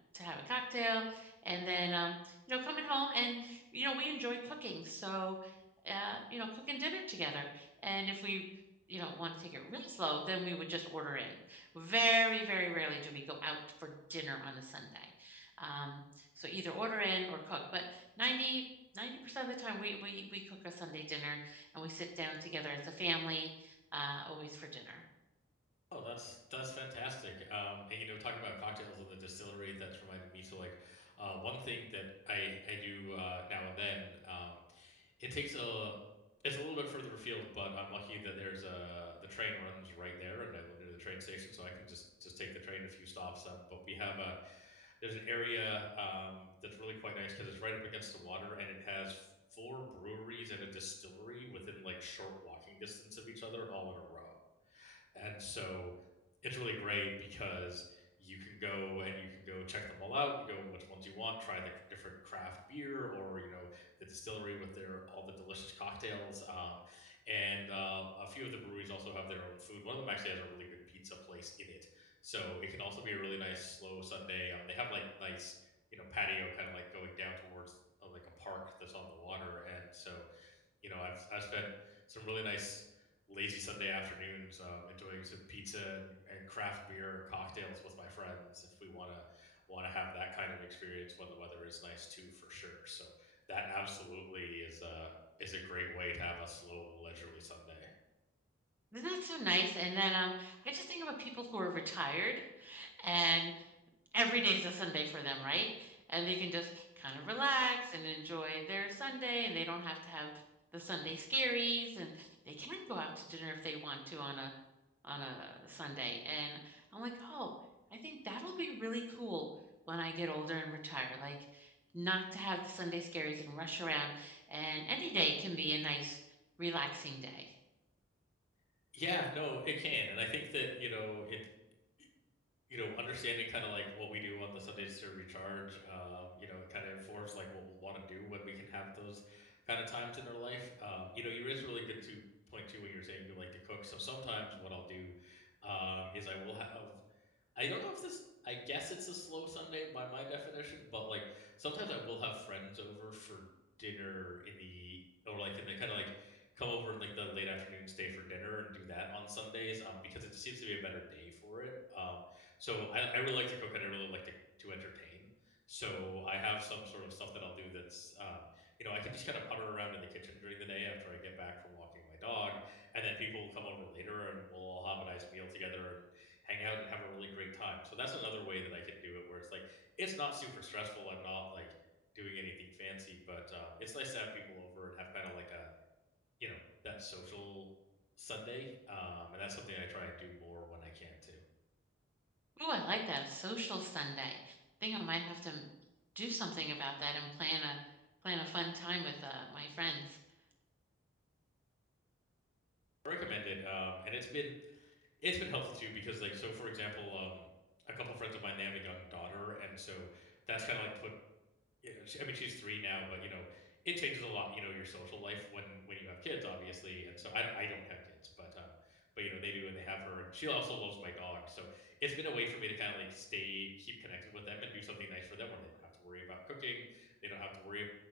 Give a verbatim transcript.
to have a cocktail, and then, um, you know, coming home and, you know, we enjoy cooking, so, uh, you know, cooking dinner together, and if we, you know, wanna take it real slow, then we would just order in. Very, very rarely do we go out for dinner on a Sunday. Um, so either order in or cook, but ninety ninety percent of the time, we we we cook a Sunday dinner, and we sit down together as a family, uh, always for dinner. Oh, that's that's fantastic. Um, and, you know, talking about cocktails in the distillery, that's reminded me to like uh, one thing that I I do uh, now and then. Um, it takes a it's a little bit further afield, but I'm lucky that there's a the train runs right there, and I live near the train station, so I can just just take the train a few stops up. But we have a there's an area um, that's really quite nice because it's right up against the water, and it has f- four breweries and a distillery within like short walking distance of each other, all in a row. And so it's really great because you can go and you can go check them all out. You go which ones you want, try the different craft beer or, you know, the distillery with their all the delicious cocktails. Um, and uh, a few of the breweries also have their own food. One of them actually has a really good pizza place in it. So it can also be a really nice slow Sunday. Um, they have like nice, you know, patio kind of like going down towards uh, like a park that's on the water. And so, you know, I've I've spent some really nice lazy Sunday afternoons, um, enjoying some pizza and, and craft beer and cocktails with my friends if we wanna wanna have that kind of experience when the weather is nice too, for sure. So that absolutely is a is a great way to have a slow, leisurely Sunday. Isn't that so nice? And then, um, I just think about people who are retired, and every day is a Sunday for them, right? And they can just kind of relax and enjoy their Sunday, and they don't have to have the Sunday scaries, and they can go out to dinner if they want to on a on a Sunday. And I'm like, oh, I think that'll be really cool when I get older and retire. Like, not to have the Sunday scaries and rush around, and any day can be a nice, relaxing day. Yeah, no, it can, and I think that, you know, it you know, understanding kind of like what we do on the Sundays to recharge, um, you know, kind of informs like what we'll want to do when we can have those kind of times in our life. Um, you know, you raised a really good to point too when you're saying you like to cook. So sometimes what I'll do um, is I will have. I don't know if this. I guess it's a slow Sunday by my definition, but like sometimes I will have friends over for dinner in the or like in the kind of like come over in like the late afternoon, stay for dinner, and do that on Sundays um, because it seems to be a better day for it. Um, so I, I really like to cook and I really like to, to entertain. So I have some sort of stuff that I'll do that's, um, you know, I can just kind of putter around in the kitchen during the day after I get back from walking my dog. And then people will come over later and we'll all have a nice meal together and hang out and have a really great time. So that's another way that I can do it where it's like, it's not super stressful. I'm not like doing anything fancy, but uh, it's nice to have people over and have kind of like a, you know, that social Sunday. Um, and that's something I try and do more when I can too. Oh, I like that, a social Sunday. I think I might have to m- do something about that and plan a plan a fun time with uh, my friends. Recommend it, um, and it's been it's been helpful too because like so for example, um, a couple friends of mine they have a young daughter, and so that's kind of like put. You know, she, I mean she's three now, but you know it changes a lot. You know your social life when when you have kids, obviously, and so I I don't have kids, but um, but you know they do when they have her, and she also loves my dog, so it's been a way for me to kind of like stay keep connected with them and do something nice for them where they don't have to worry about cooking, they don't have to worry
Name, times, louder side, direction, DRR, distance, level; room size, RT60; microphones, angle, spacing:
voice 1, 0.1-5.6 5.8-8.4 8.9-18.6 18.9-25.0 98.9-103.7 104.1-110.3 110.7-114.5 115.0-117.5 117.9-119.5 119.9-126.2 126.6-127.5 192.6-195.6 196.2-197.8 198.2-200.2, right 1 dB, 10° right, 2 dB, 1.5 m, -39 dB
voice 2, 25.9-35.9 36.4-49.3 49.5-54.4 54.7-55.9 56.4-61.6 61.9-75.5 75.9-80.5 80.8-82.8 83.3-98.0 128.9-131.4 132.0-132.1 132.7-142.2 142.5-146.9 147.6-153.5 153.8-155.0 155.2-164.2 164.6-181.7 182.1-185.7 186.4-186.6 186.8-187.7 188.2-191.4 203.0-204.9 205.2-207.5 207.8-211.1 211.8-227.9, left 2 dB, 35° left, 1 dB, 2.1 m, -44 dB
14.5 x 6.6 x 5.3 m, 0.99 s
head